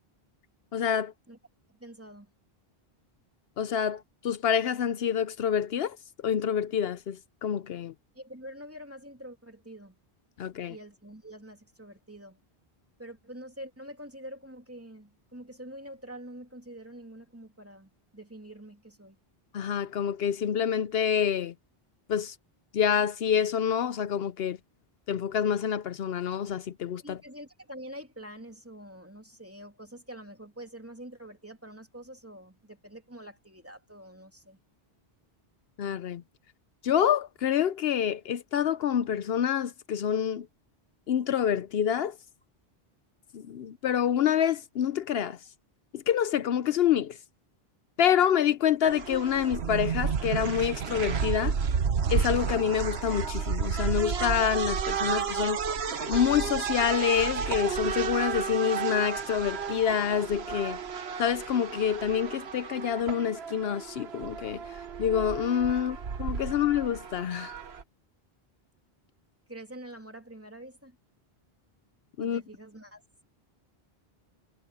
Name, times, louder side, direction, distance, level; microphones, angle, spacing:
voice 1, 0.7-1.1 3.6-6.0 6.2-7.9 10.4-10.7 19.5-21.5 22.1-22.4 22.7-24.6 25.1-27.2 35.8-36.2 36.8-40.5 41.1-42.2 43.3-45.4 45.9-47.2 48.0-51.5 52.1-55.6 56.1-60.8 61.2-67.6 72.2-72.4, left 8 dB, 75° left, 0.8 m, -27 dB
voice 2, 1.8-2.3 8.1-10.0 10.7-12.4 13.0-19.2 27.0-34.6 69.5-71.0 72.2-73.0, right 1 dB, 15° right, 2.8 m, -46 dB
sound 1, 48.8-67.8, right 6 dB, 85° right, 1.3 m, -32 dB
omnidirectional pair, 1.0 m